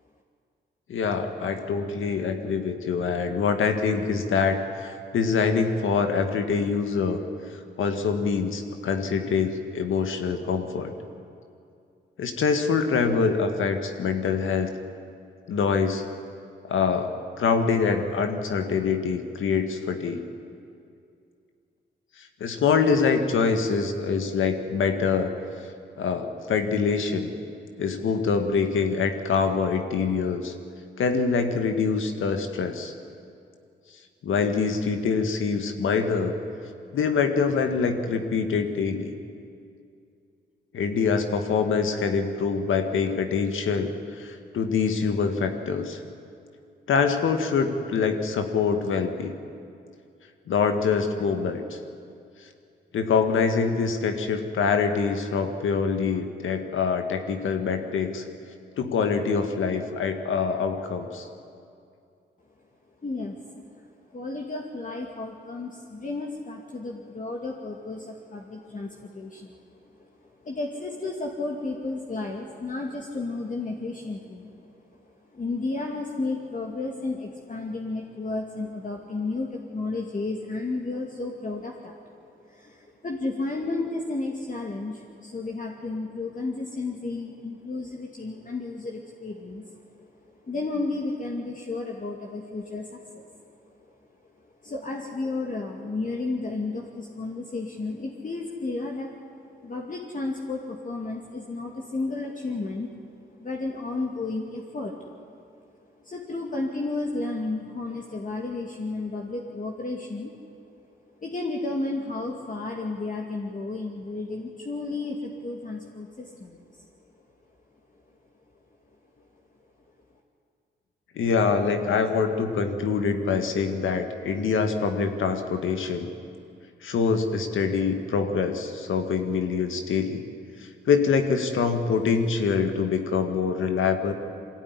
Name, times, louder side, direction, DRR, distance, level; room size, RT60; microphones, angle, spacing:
voice 1, 0.9-7.2 7.8-10.9 12.2-14.7 15.5-16.0 16.7-20.2 22.2-25.3 26.0-27.3 27.8-30.5 31.0-32.9 34.2-36.3 36.9-39.1 40.7-46.0 46.9-49.3 50.5-51.8 52.9-58.2 58.8-61.3 121.2-126.1 126.8-130.2 130.6-134.1, left 5 dB, 90° left, 6 dB, 1.8 m, -25 dB
voice 2, 63.0-75.0 75.3-82.0 82.4-93.9 94.4-103.0 103.3-104.9 105.3-105.4 105.9-110.3 111.2-116.8 119.2-119.3, left 3 dB, 40° left, 0 dB, 2.4 m, -33 dB
22.5 x 17.0 x 9.9 m, 2.5 s
cardioid pair, 65°, 20 cm